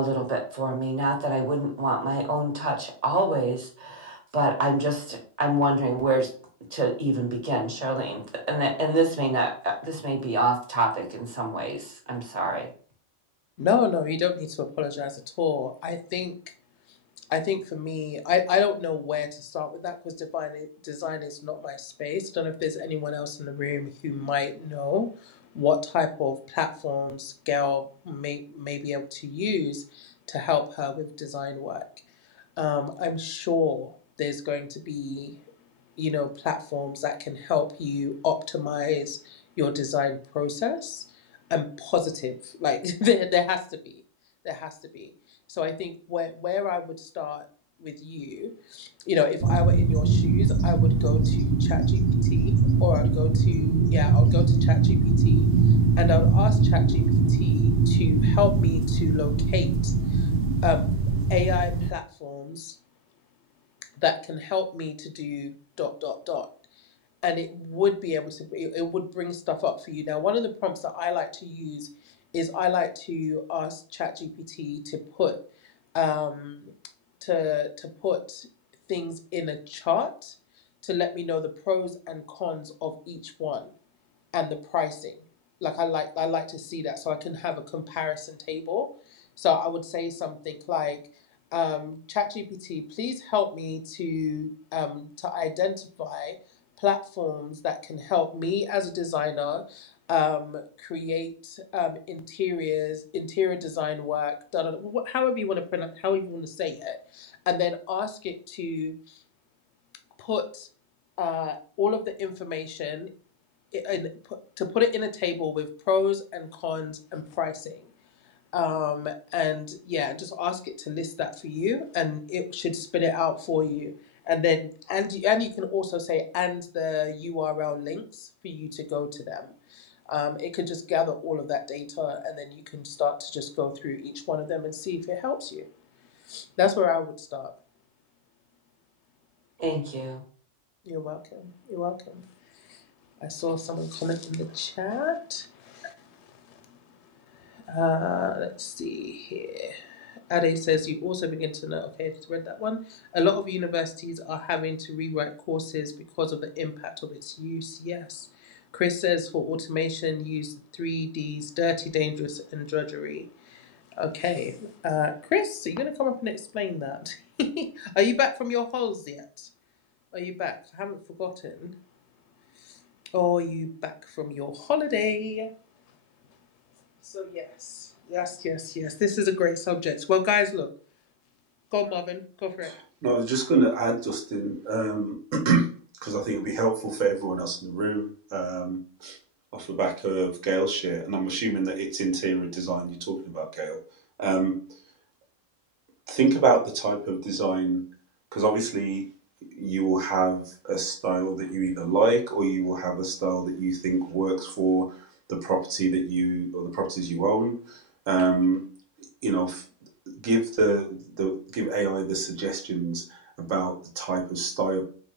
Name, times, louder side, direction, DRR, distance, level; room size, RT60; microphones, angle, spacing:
voice 1, 0.0-6.3 6.7-12.7 139.6-140.2, right 1 dB, 30° right, 2 dB, 1.0 m, -26 dB
voice 2, 13.6-16.3 17.3-31.8 32.6-33.9 34.2-35.3 36.0-41.0 41.5-44.0 44.4-45.1 45.5-47.5 47.8-52.0 52.3-52.5 52.8-55.5 56.0-60.3 60.6-60.9 61.3-62.8 64.0-66.5 67.2-71.9 72.3-75.4 75.9-76.7 77.2-78.5 78.9-80.3 80.8-83.7 84.3-85.1 85.6-88.9 89.4-91.0 91.5-96.4 96.8-108.9 110.2-110.7 111.2-113.1 113.7-117.9 118.5-123.9 124.3-135.6 136.3-137.5 140.9-142.2 142.7-142.8 143.2-145.9 147.4-155.9 156.2-163.7 164.0-169.5 170.1-171.7 173.1-175.5 177.0-180.7 181.7-182.7, left 7 dB, 65° left, 8 dB, 0.8 m, -29 dB
sound 1, 49.4-61.9, right 4 dB, 55° right, 0.9 m, -21 dB
voice 3, 182.6-185.7 186.0-189.2 189.5-193.8 194.2-194.6 196.1-197.8 198.3-199.0 199.6-208.6 209.2-209.6 210.1-214.8, right 3 dB, 80° right, 2 dB, 1.3 m, -26 dB
4.2 x 2.9 x 3.0 m, 0.41 s
omnidirectional pair, 1.3 m